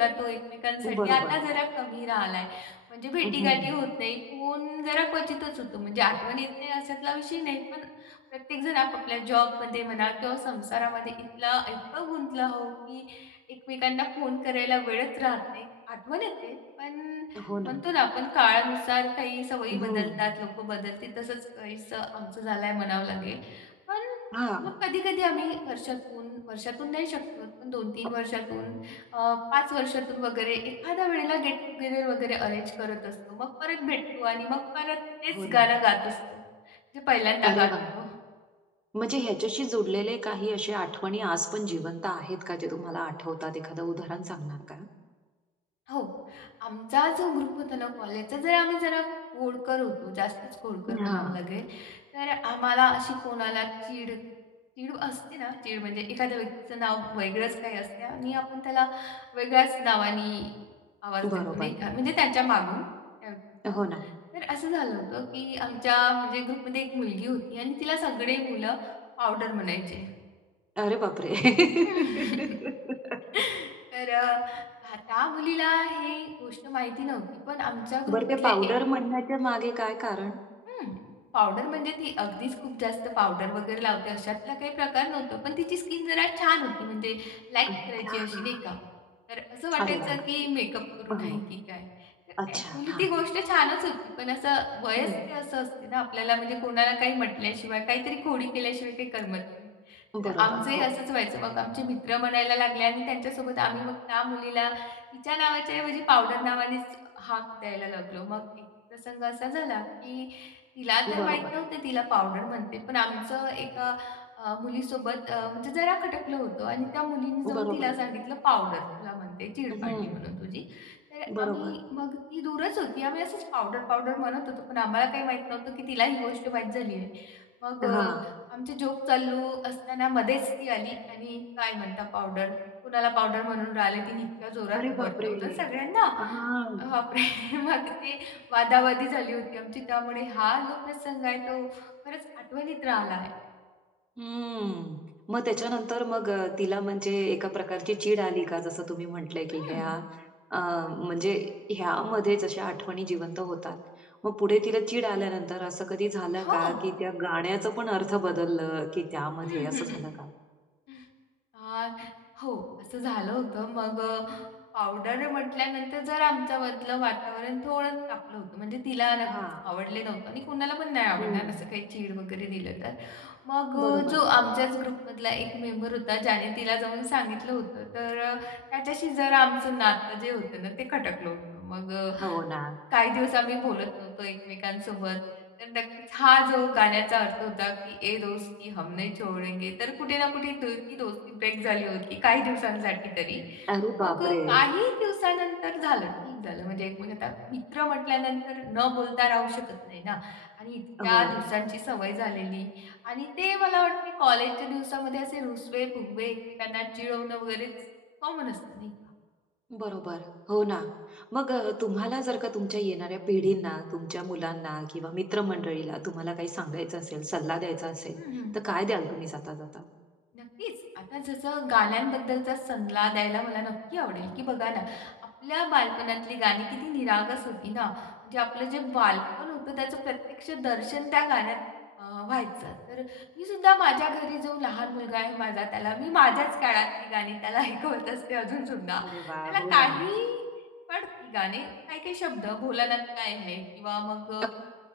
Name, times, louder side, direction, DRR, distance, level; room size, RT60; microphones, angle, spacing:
voice 1, 0.0-13.4 13.7-24.2 24.6-36.4 36.7-38.1 45.9-49.0 49.3-50.3 50.6-54.2 54.8-60.5 61.0-62.8 63.2-63.4 63.7-63.8 64.3-68.9 69.2-70.1 71.9-72.4 73.3-78.7 80.7-81.0 81.3-88.8 89.3-91.9 92.5-106.8 107.2-108.6 108.9-128.1 128.5-132.5 132.8-136.4 136.8-143.3 149.5-149.9 156.4-156.8 159.4-160.0 160.9-161.0 161.5-162.1 162.4-162.6 162.9-164.5 164.7-169.3 169.6-182.4 182.9-185.2 185.6-193.7 194.0-207.7 208.2-208.9 218.1-218.6 220.3-225.1 225.4-231.6 232.0-240.4 240.9-244.5, left 8 dB, 85° left, 2 dB, 4.1 m, -29 dB
voice 2, 0.8-1.3 3.2-3.6 17.3-17.8 19.7-20.2 24.3-24.7 35.3-35.6 37.4-37.9 38.9-44.9 50.9-51.4 61.2-61.8 63.6-64.1 70.8-72.7 73.1-73.2 78.1-80.4 87.7-87.8 88.0-88.7 89.8-90.2 91.1-91.4 92.4-93.1 95.0-95.2 100.1-100.8 111.1-111.4 117.4-117.9 119.7-120.2 121.3-121.7 127.8-128.2 134.7-135.7 136.2-136.9 144.2-145.0 145.3-150.0 150.5-160.3 169.2-169.6 171.2-171.7 173.7-174.2 182.1-182.7 193.7-194.6 201.0-201.4 209.7-218.2 218.5-219.9 239.0-239.9 244.4-244.5, right 1 dB, 5° right, 3 dB, 3.3 m, -30 dB
27.5 x 23.5 x 9.0 m, 1.4 s
cardioid pair, 110°, 17 cm